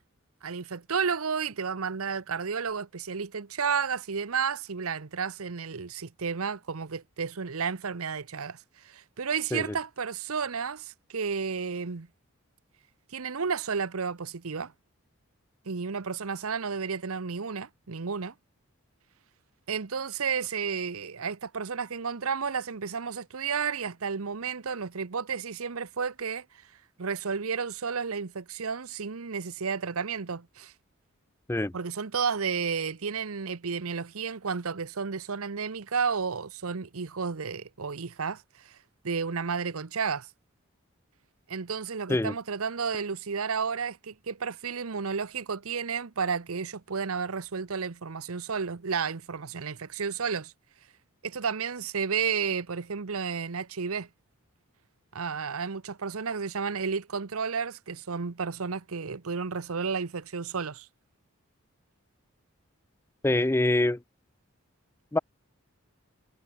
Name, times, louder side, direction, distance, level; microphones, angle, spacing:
voice 1, 0.4-8.6 8.8-12.1 13.1-14.7 15.7-18.3 19.7-26.4 27.0-30.7 31.7-38.8 39.0-40.3 41.5-50.5 51.2-54.1 55.1-60.9, right 5 dB, 80° right, 0.8 m, -32 dB
voice 2, 63.2-64.0 65.1-65.2, left 1 dB, 10° left, 0.3 m, -25 dB
head